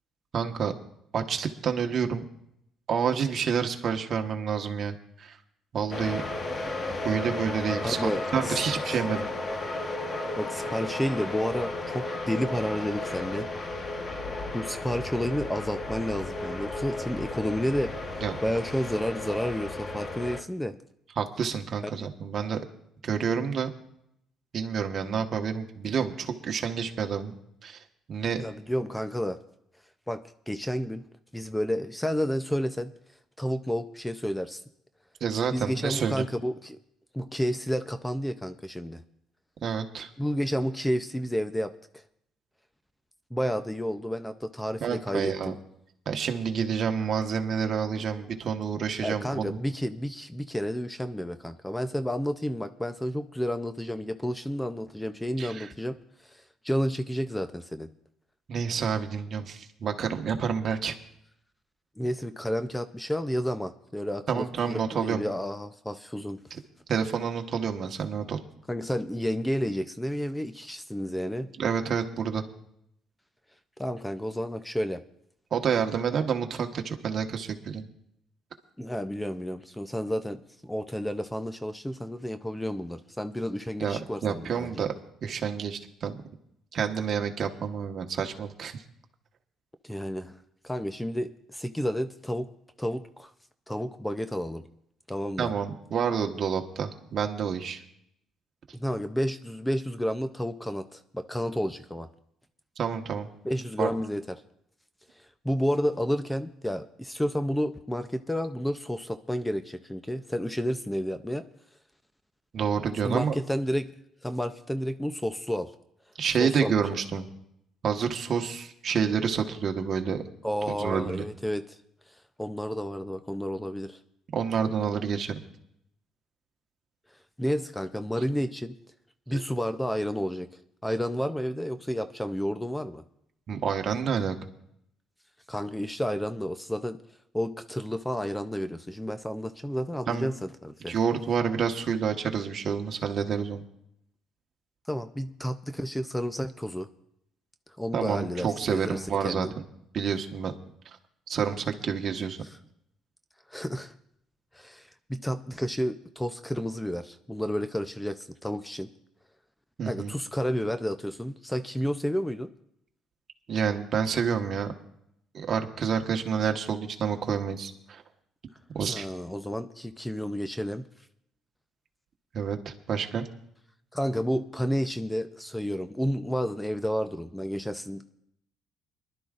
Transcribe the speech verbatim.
Kanka açlıktan ölüyorum. Acil bir şeyler sipariş vermem lazım ya. Vallahi böyle böyle değil. Kanka Saatlerdir hiçbir şey yemedim. bak sipariş değil de bu ara çok deli para harcadık seninle. Bu sipariş olayını azaltman lazım yani. Yoksa senin ekonomine de Ya bayağı şu an zarar zarar veriyorsa farkında değilsin de. haklısın kanka Yani zaten. Ben de görüyorum da bilmiyorum ya ne yapabilirim ki. Biliyorum çok üşengeç bir adamım. Ne ya biliyorum kanka da. Bak geçen gün biz böyle sen zaten söylesen tavuk mavuk bir şey söylersin. e Biz zaten ne geçen bu söyleyeyim? kanka bu bu K F C'ler kapandı ya kanka şimdi. Evet. Bu geçen bu K F C'yi biz evde yaptık. Bayağı da iyi oldu. Ben hatta tarifi de Kanka ya. kaydettim. Ya şimdi gideceğim malzemeleri alacağım. Bir ton Ya uğraşacağım. kanka Onu... bir, ke bir, bir kere de üşenme be kanka. Ben sana bir anlatayım bak. Ben sana çok güzel anlatacağım. Yapılışını da anlatacağım. Şeyini de anlatacağım. Canın çekecek zaten senin. Neyse abi dinliyorum. Bakarım yaparım belki. Neyse bir kalem kağıt bir şey al yaz ama. Böyle Tamam akılda tamam tutacak not gibi değil. Bir alıyorum. aa, hafif uzun. Telefona not alıyorum ben sen rahat ol. Kanka sen yengeyle yiyeceksin değil mi yemeği? İki kişisiniz yani. Evet evet burada. Tamam kanka o zaman bak şöyle. O da yardım eder de mutfakla çok alakası yok bile. Ha biliyorum biliyorum. Sonra sen zaten otellerde falan da çalıştın. Sen zaten yapabiliyorsun bunları. Sen biraz Ya üşengeçlik var sende yapıyorum sadece. da üşengeçlikten kendime yemek yapmam abi ben saçmalık. Yani kanka şimdi sekiz adet tavuk tavuk tavuk baget alalım. Tamam mı? Tamam vardı dolapta. Bende o iş. Tamam beş yüz beş yüz gramlı tavuk kanat. Bak kanat olacak ama. Tamam tamam. beş yüz Var. gram bize yeter. Bu bu arada alırken ya istiyorsan bunu marketten al. Bunları soslatman gerekecek çünkü. Sen üşenirsin evde yapmaya. Doğru Sen diyorsun ama marketten direkt sen marketten direkt bunu soslu al. şeyi de Soslanmış al. görmüştüm. Hazır sos şeyleri satılıyordu böyle toz Aa halleri. evet evet. Onlar da vardı bak onlar olabilir. Onlardan alır geçerim. Neyse kanka marine için bir su bardağı ayran olacak. Ayran var mı evde yoksa yapacağım yoğurdun var mı? Ayran ne alaka? Kanka işte ayran da o. Zaten o kıtırlı falan ayranla veriyorsun. Şimdi ben sana anlatacağım zaten Hem anlayacaksın sen tarifi. yoğurt var biraz suyla açarız bir şey olmaz hallederiz onu. Tamam bir tatlı kaşığı sarımsak tozu. Onu da Tamam çok halledersin severim ezersin var zaten. kendin. Biliyorsun ben sarımsak gibi geziyorsun. Bir tatlı kaşığı toz kırmızı biber. Bunları böyle karıştıracaksın tavuk için. Hı Kanka hı. tuz karabiber de atıyorsun. Sen kimyon seviyor muydun? Yani ben seviyorum ya. Ar- Kız arkadaşımın alerjisi olduğu için ama koymayız. O, Ha, o zaman ki- kimyonu geçelim. evet başka? Kanka bu pane içinde sayıyorum. Un bazen evde vardır un. Ben geçen sizin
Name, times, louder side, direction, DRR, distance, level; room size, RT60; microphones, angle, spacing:
voice 1, 0.3-0.7 1.1-2.2 2.9-5.4 5.7-6.2 7.0-9.3 18.2-18.4 21.2-22.6 23.0-23.7 24.5-27.3 27.6-27.8 28.1-28.4 35.2-36.3 39.6-40.1 44.8-45.5 46.1-49.6 55.4-55.7 58.5-60.9 64.3-65.2 66.5-66.6 66.9-68.4 71.6-72.4 75.5-77.9 83.8-84.9 85.2-86.1 86.7-88.8 95.4-97.8 102.8-103.3 103.8-103.9 112.5-113.3 116.2-117.3 117.8-120.2 120.7-121.2 124.3-125.4 129.3-129.4 133.5-134.4 140.1-140.3 140.9-143.6 147.9-149.6 149.9-150.5 151.3-152.4 159.8-160.1 163.5-164.7 165.3-168.0 168.7-169.1 172.3-173.3, right 7 dB, 50° right, 5 dB, 1.2 m, -29 dB
Cruiseship - inside crew area near the engine, 5.9-20.4, left 2 dB, 35° left, 1.2 m, -34 dB
voice 2, 7.8-9.0 10.4-13.5 14.5-17.9 18.4-20.8 21.9-22.1 28.4-29.4 30.1-31.0 31.3-32.9 33.4-34.6 35.5-36.8 37.1-39.0 40.2-42.0 43.3-45.5 49.0-57.9 62.0-66.4 68.7-71.5 73.8-75.0 78.8-84.8 89.8-90.4 90.6-92.5 92.8-93.3 93.7-94.7 95.1-95.5 98.7-102.1 103.4-104.4 105.2-111.4 113.0-113.9 114.2-115.8 116.4-116.7 120.4-121.8 122.4-124.0 127.4-128.8 129.3-130.5 130.8-133.0 135.5-137.0 137.3-141.0 144.9-146.9 147.8-149.5 153.5-153.9 154.5-158.9 159.8-162.5 168.9-170.9 173.9-178.1, equal, 5° left, 10 dB, 0.5 m, -31 dB
23.5 x 11.5 x 2.5 m, 0.74 s
cardioid pair, 100°, 0 cm